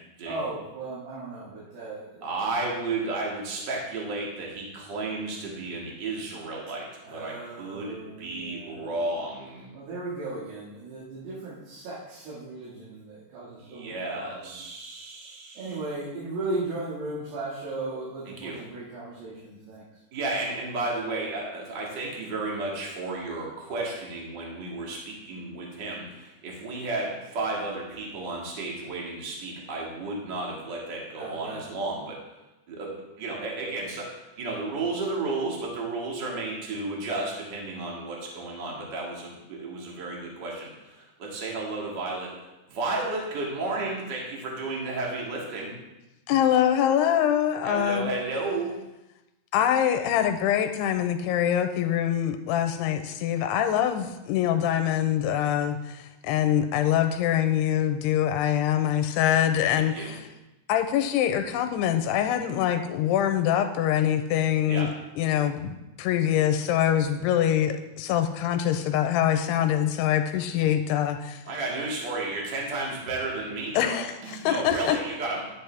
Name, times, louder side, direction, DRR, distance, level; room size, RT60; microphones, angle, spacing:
voice 1, 0.3-2.3 7.1-9.1 9.7-14.6 15.6-19.8 31.2-31.7, right 2 dB, 85° right, -8 dB, 4.1 m, -36 dB
voice 2, 2.2-9.7 13.6-15.8 18.3-18.7 20.1-32.2 32.7-42.3 42.7-45.8 47.6-48.8 59.8-60.1 64.7-64.9 71.5-75.4, right 2 dB, 40° right, -2 dB, 1.7 m, -33 dB
voice 3, 46.3-48.1 49.5-60.2 60.7-71.4 73.7-75.0, left 10 dB, 90° left, 8 dB, 2.7 m, -24 dB
11.0 x 8.2 x 3.4 m, 0.99 s
omnidirectional pair, 4.7 m